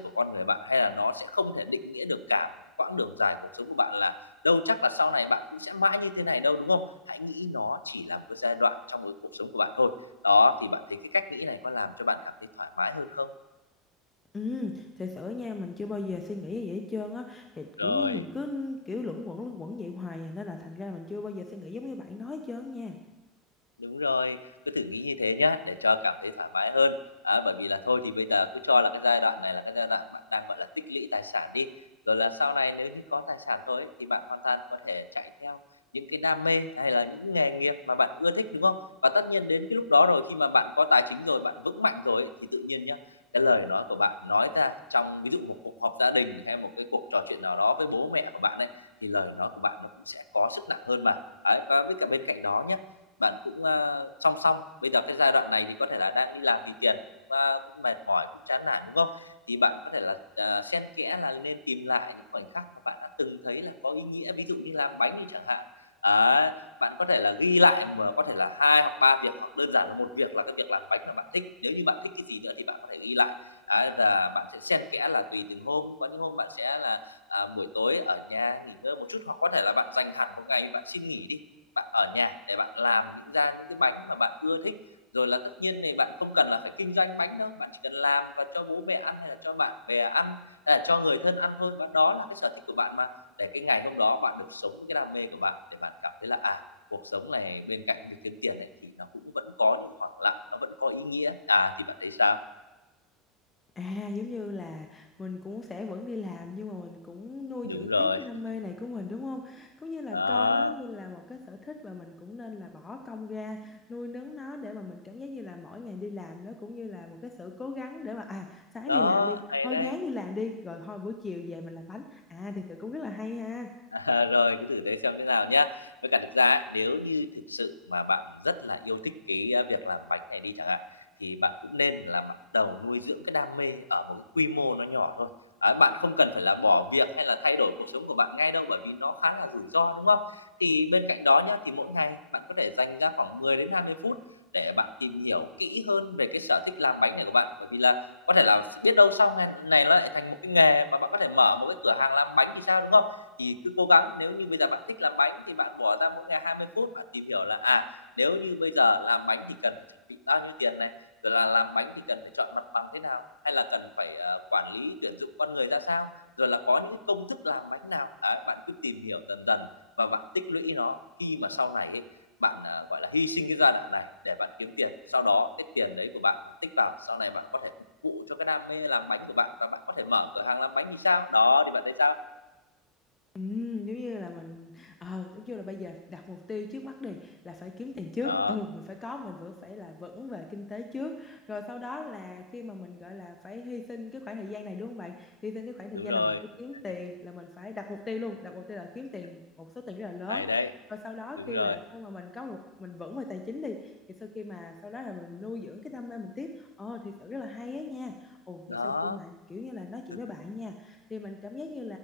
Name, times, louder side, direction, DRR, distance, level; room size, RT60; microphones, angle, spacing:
voice 1, 0.0-2.5 2.8-4.2 4.4-10.0 10.2-13.3 17.8-18.2 23.8-27.0 27.2-31.7 32.1-35.6 35.9-43.0 43.3-48.7 49.0-52.8 53.2-57.0 57.3-59.2 59.5-65.6 66.0-73.4 73.7-81.4 81.8-84.8 85.1-93.1 93.4-96.6 96.9-99.1 99.3-102.4 107.6-108.2 110.1-110.7 118.9-119.9 123.9-130.8 131.2-135.3 135.6-144.2 144.5-148.0 148.3-157.9 158.2-159.8 160.3-160.9 161.2-166.1 166.4-169.7 170.0-172.1 172.4-177.7 178.0-182.2 188.2-188.5 196.0-196.4 200.3-200.7 201.4-201.8 208.7-209.2, left 3 dB, 85° left, 18 dB, 0.4 m, -26 dB
voice 2, 14.3-23.0 103.7-119.4 119.6-123.7 183.3-196.3 196.6-200.5 200.9-203.9 204.2-212.0, left 3 dB, 25° left, 5 dB, 1.4 m, -38 dB
14.5 x 14.0 x 4.4 m, 1.1 s
figure-of-eight pair, 65°, 0 cm